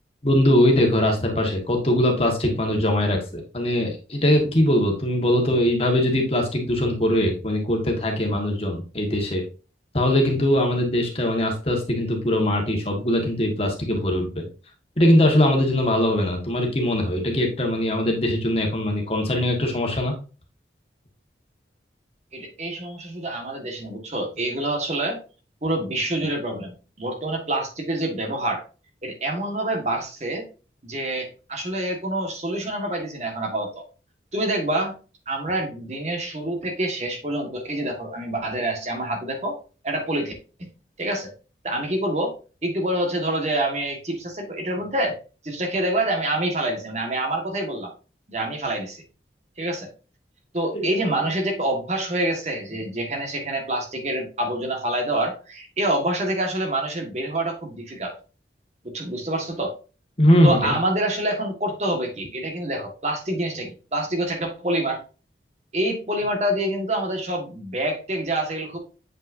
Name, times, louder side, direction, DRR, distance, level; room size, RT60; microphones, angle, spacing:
voice 1, 0.2-9.4 9.9-14.5 15.0-20.1 50.7-50.9 60.2-60.7, left 1 dB, 35° left, 1 dB, 1.5 m, -21 dB
voice 2, 22.3-25.2 25.6-28.6 29.0-30.4 30.8-33.8 34.3-34.9 35.3-39.6 39.8-40.3 40.6-40.7 41.0-41.3 41.6-42.3 42.6-45.2 45.4-47.9 48.3-49.0 49.6-49.9 50.5-58.1 58.9-59.7 60.4-65.0 65.7-68.8, right 1 dB, 40° right, 2 dB, 1.5 m, -26 dB
7.8 x 5.4 x 2.6 m, 0.34 s
head